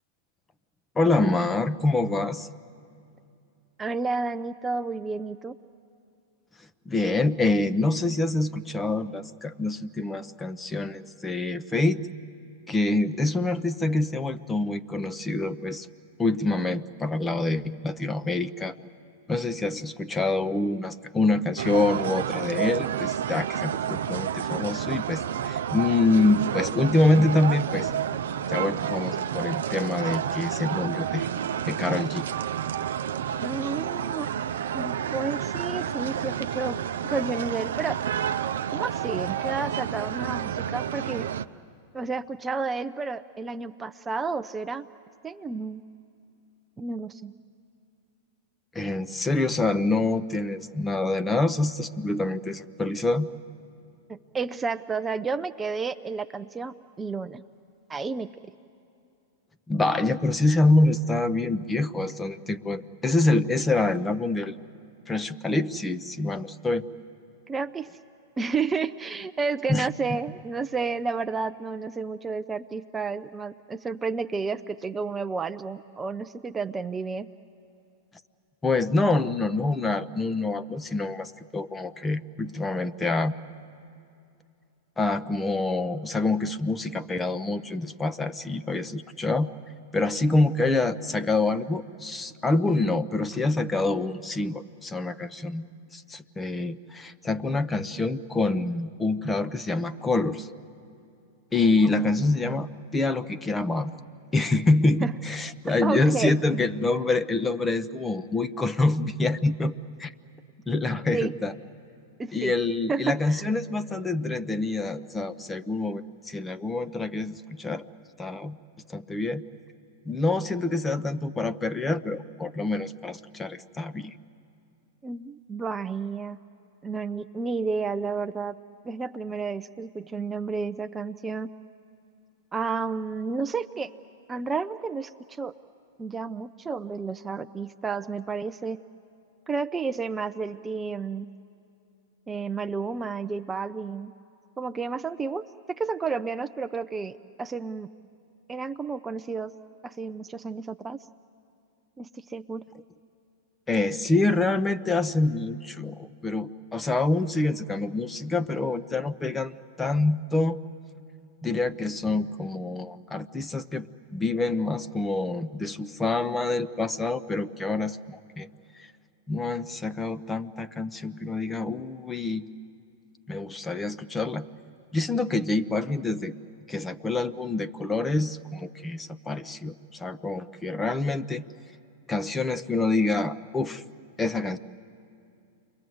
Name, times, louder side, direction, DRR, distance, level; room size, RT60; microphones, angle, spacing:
voice 1, 1.0-2.5 6.9-12.0 12.7-15.9 16.2-18.7 19.3-27.9 28.5-31.3 31.6-32.2 48.7-53.3 59.7-64.6 65.1-66.9 69.7-69.9 78.6-83.4 85.0-89.5 89.9-95.6 95.9-100.5 101.5-103.9 104.3-109.7 110.0-110.1 110.7-111.5 112.3-117.8 118.2-118.6 118.9-119.4 120.1-124.1 153.7-160.6 161.4-168.5 168.8-168.9 169.3-172.5 173.3-174.5 174.9-176.3 176.7-181.4 182.1-183.8 184.2-184.6, left 2 dB, 15° left, 11 dB, 0.8 m, -26 dB
voice 2, 3.8-5.6 33.4-34.3 34.7-38.0 38.7-41.3 41.9-44.9 45.2-45.8 46.8-47.3 54.1-57.4 57.9-58.3 67.5-67.9 68.4-77.3 102.1-102.3 105.0-105.1 105.8-106.3 111.1-111.3 112.2-112.5 112.9-113.4 125.0-126.4 126.8-128.6 128.8-131.5 132.5-133.9 134.3-135.5 136.0-138.8 139.5-141.3 142.3-144.1 144.6-147.9 148.5-149.5 149.8-151.0 152.0-152.6, right 4 dB, 15° right, 8 dB, 0.5 m, -31 dB
sound 1, 21.6-41.5, right 9 dB, 75° right, 0.6 m, -30 dB
29.0 x 22.5 x 7.9 m, 2.6 s
hypercardioid pair, 110°, 0 cm